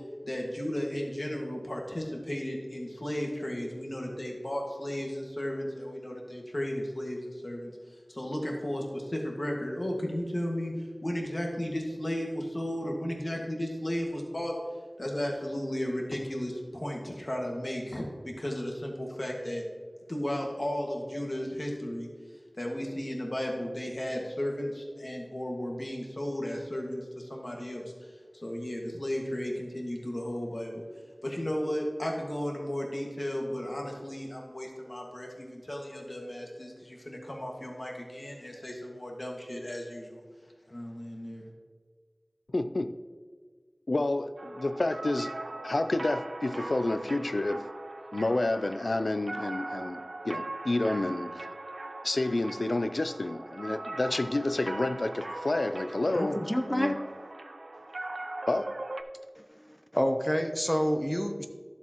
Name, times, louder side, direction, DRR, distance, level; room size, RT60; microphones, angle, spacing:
voice 1, 0.2-7.7 8.1-14.5 15.0-19.6 20.1-22.1 22.6-30.8 31.2-40.2 40.7-41.4, equal, 50° left, -1 dB, 1.8 m, -34 dB
voice 2, 42.5-42.9 43.9-45.3 45.6-47.6 48.1-51.4 52.0-56.4 56.7-57.0 58.5-58.7, left 2 dB, 75° left, 10 dB, 0.4 m, -29 dB
sound 1, 44.4-59.0, right 2 dB, 75° right, 0.5 m, -40 dB
voice 3, 56.1-56.9 59.4-61.5, equal, 15° left, 5 dB, 0.8 m, -29 dB
12.0 x 7.3 x 3.0 m, 1.5 s
wide cardioid pair, 45°, 0 cm